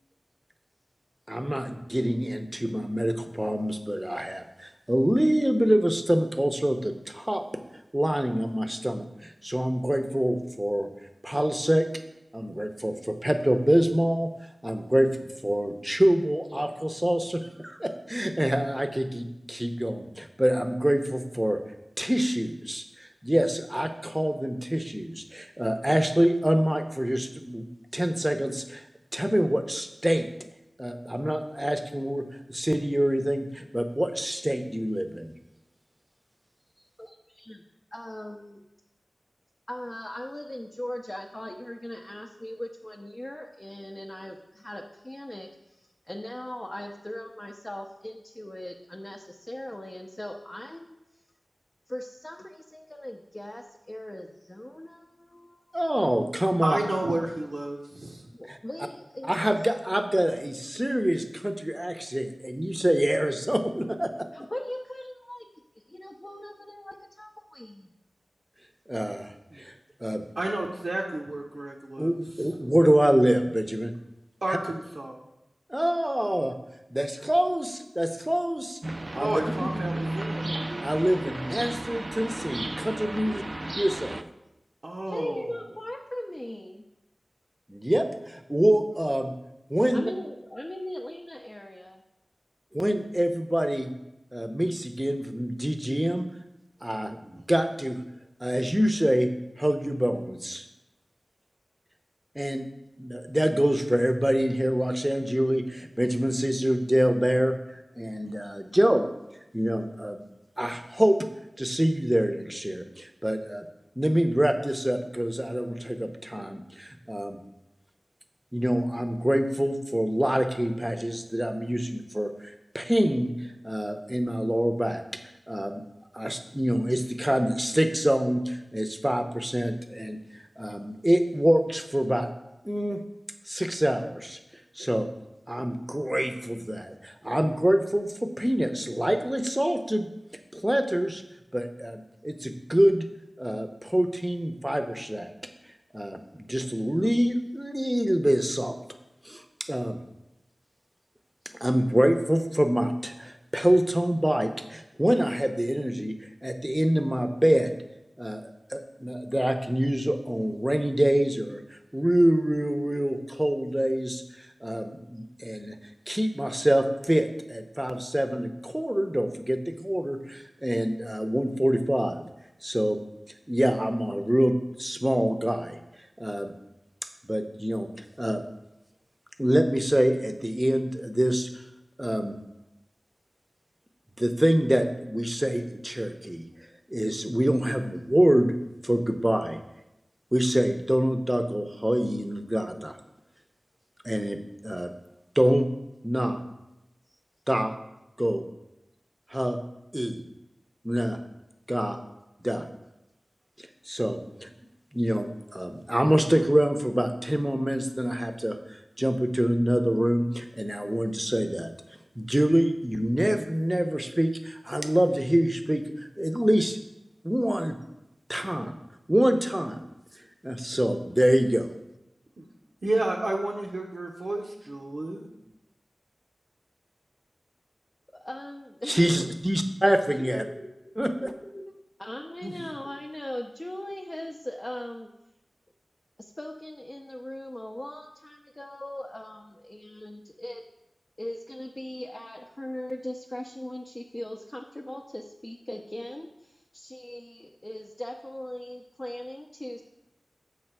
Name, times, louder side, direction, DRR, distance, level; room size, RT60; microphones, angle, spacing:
voice 1, 1.3-7.4 7.9-10.9 11.2-11.9 12.3-14.3 14.6-15.2 15.4-21.6 22.0-27.7 27.9-28.8 29.1-30.3 30.8-35.3 55.7-56.8 58.5-58.6 59.3-64.3 68.9-69.3 69.6-69.7 70.0-70.2 72.0-73.9 75.7-76.5 76.9-78.8 79.1-79.3 80.8-83.4 83.8-84.3 87.7-89.3 89.7-90.1 92.7-93.9 94.3-96.3 96.8-98.0 98.4-99.3 99.6-100.7 102.3-102.6 103.0-107.6 108.0-109.1 109.5-110.2 110.6-111.3 111.6-113.6 114.0-117.4 118.5-123.3 123.6-125.0 125.5-125.8 126.1-130.2 130.6-132.3 132.6-133.0 133.5-134.4 134.8-135.1 135.5-140.1 140.5-141.2 141.5-143.0 143.4-145.3 145.9-148.8 149.2-149.4 149.7-150.0 151.6-156.2 156.4-157.8 158.2-165.8 166.1-172.2 172.6-173.0 173.5-175.8 176.2-176.5 177.2-177.9 178.2-178.4 179.4-181.5 182.0-182.4 184.2-186.4 186.9-188.5 188.8-189.6 190.3-193.0 194.0-194.4 194.6-194.9 195.4-195.7 196.0-196.4 197.5-197.7 198.2-198.5 199.3-199.6 199.9-200.2 200.8-201.2 201.7-202.0 202.4-202.6 203.9-204.5 204.9-211.7 212.2-216.8 217.2-217.8 218.3-218.7 219.1-219.8 220.4-221.7 228.9-230.4 231.0-231.3, equal, 15° right, 7 dB, 0.7 m, -26 dB
voice 2, 37.0-37.6 37.9-38.6 39.7-51.0 51.9-55.9 58.3-59.6 64.3-65.5 65.8-67.9 79.4-79.8 83.3-83.4 85.1-86.8 89.9-92.0 228.1-229.3 230.2-230.7 231.2-231.6 232.0-235.1 236.2-240.6 241.2-249.8, left 1 dB, 30° left, 1 dB, 0.6 m, -39 dB
voice 3, 56.6-58.2 69.5-69.6 70.4-72.1 74.4-75.2 79.1-80.5 84.8-85.6 108.2-108.3 222.4-222.5 222.8-225.3 232.4-232.5, right 2 dB, 80° right, -3 dB, 0.7 m, -31 dB
sound 1, 78.8-84.2, right 1 dB, 50° right, 0.3 m, -33 dB
7.1 x 3.3 x 6.0 m, 0.91 s
wide cardioid pair, 45°, 0 cm